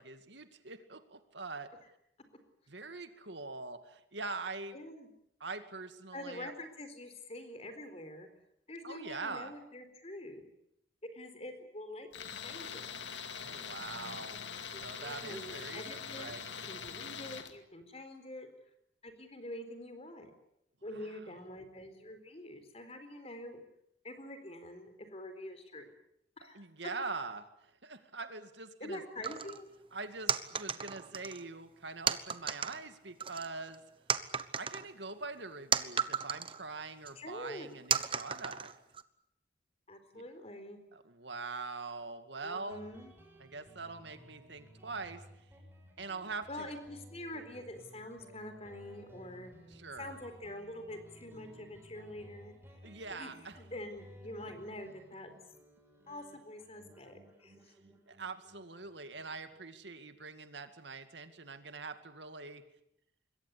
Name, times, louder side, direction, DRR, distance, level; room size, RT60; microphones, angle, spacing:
voice 1, 0.0-1.7 2.7-4.8 5.4-6.5 8.8-9.5 13.3-14.4 14.8-15.8 16.2-16.4 20.9-21.2 26.5-27.4 27.8-29.0 29.9-33.8 34.6-38.7 40.1-40.2 40.9-42.8 43.4-45.2 46.0-46.7 49.7-50.2 52.8-53.6 58.1-62.6, right 3 dB, 75° right, 9 dB, 2.2 m, -43 dB
voice 2, 4.7-5.1 6.1-8.3 8.7-10.5 11.1-12.8 14.7-16.3 16.7-18.5 19.0-20.3 20.8-23.6 24.0-25.9 26.4-26.6 28.8-29.7 37.2-37.7 39.9-40.8 42.4-43.1 46.5-49.5 50.0-52.5 53.1-53.3 53.6-55.3 56.1-57.7, left 1 dB, 35° left, 8 dB, 4.2 m, -46 dB
Tools, 12.1-17.5, left 6 dB, 80° left, 2.3 m, -43 dB
sound 1, 29.2-29.6 30.3-31.4 32.1-32.8 33.2-33.8 34.1-36.6 37.1-37.2 37.9-39.0, right 7 dB, 30° right, 1.1 m, -34 dB
Guitar, 42.7-59.9, equal, 15° right, 6.7 m, -57 dB
26.0 x 22.0 x 8.5 m, 0.76 s
head